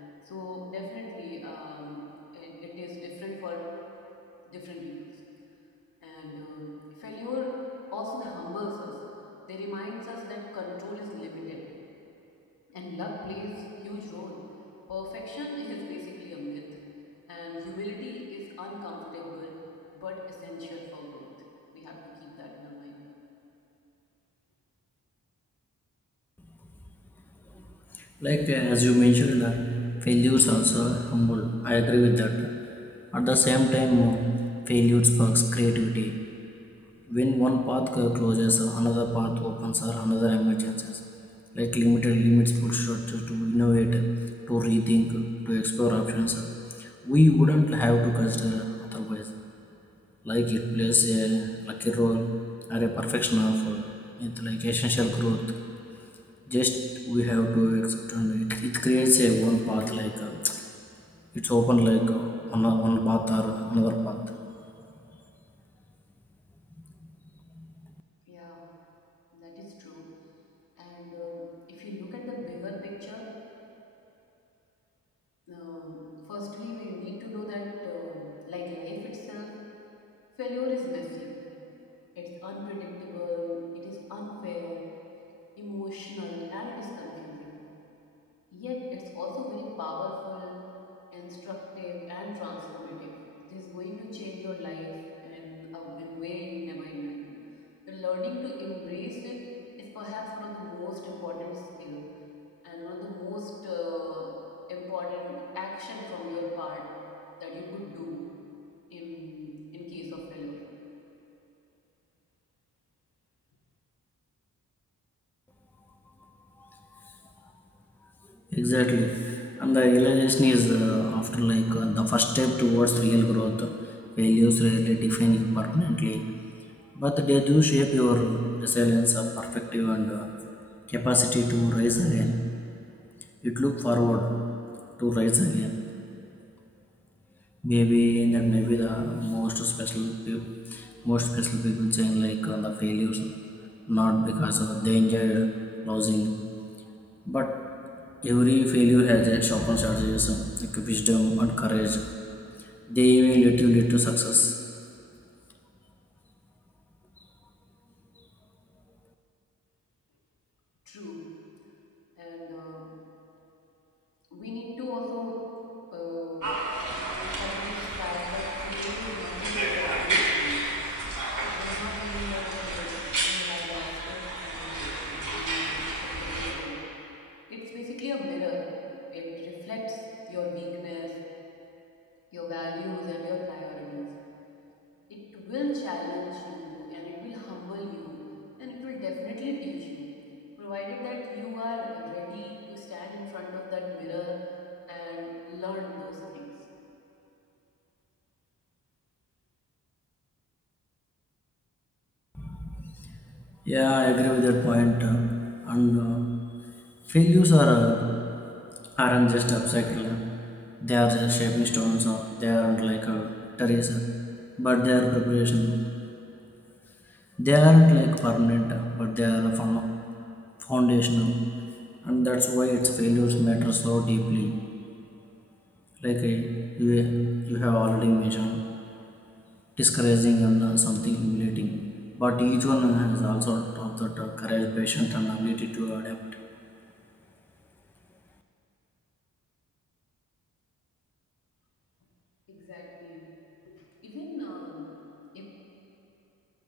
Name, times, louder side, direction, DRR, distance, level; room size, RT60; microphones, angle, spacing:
voice 1, 0.2-3.7 4.5-5.2 6.0-7.6 7.9-9.1 9.5-11.7 12.7-14.5 14.9-16.9 17.3-19.6 19.9-21.3 21.7-23.1 68.3-68.7 69.3-70.2 70.8-73.3 75.5-79.6 80.4-81.5 82.2-84.9 85.6-87.7 88.5-90.6 91.1-97.4 97.9-99.4 99.8-102.2 102.6-104.4 104.7-106.9 107.4-108.4 108.9-110.7 160.9-161.4 162.2-163.0 164.3-165.5 165.9-166.6 167.4-170.7 171.4-176.9 177.5-178.7 179.1-181.2 182.3-184.2 185.1-188.3 188.6-190.3 190.6-194.6 194.9-196.7 242.5-243.3 243.6-245.0 245.3-245.4, left 3 dB, 75° left, -2 dB, 1.8 m, -37 dB
voice 2, 28.2-32.5 33.1-34.3 34.7-36.2 37.1-41.0 41.6-44.1 44.5-46.5 46.8-49.3 50.2-52.4 52.7-53.9 54.2-55.5 56.5-60.6 61.3-64.2 118.5-123.9 124.2-126.3 127.0-130.3 130.9-132.5 133.4-134.4 135.0-135.9 137.6-143.3 143.9-145.5 145.8-146.5 147.3-147.7 148.2-152.1 152.9-154.5 202.4-203.1 203.7-205.3 205.6-206.3 207.1-208.2 209.0-210.4 210.8-214.1 214.6-215.8 217.4-220.0 220.7-221.5 222.0-224.6 226.0-228.7 229.8-231.9 232.2-236.2, left 1 dB, 5° left, 5 dB, 0.6 m, -24 dB
sound 1, 166.4-176.5, right 1 dB, 55° right, 2.3 m, -31 dB
11.5 x 5.4 x 6.5 m, 2.9 s
cardioid pair, 50°, 37 cm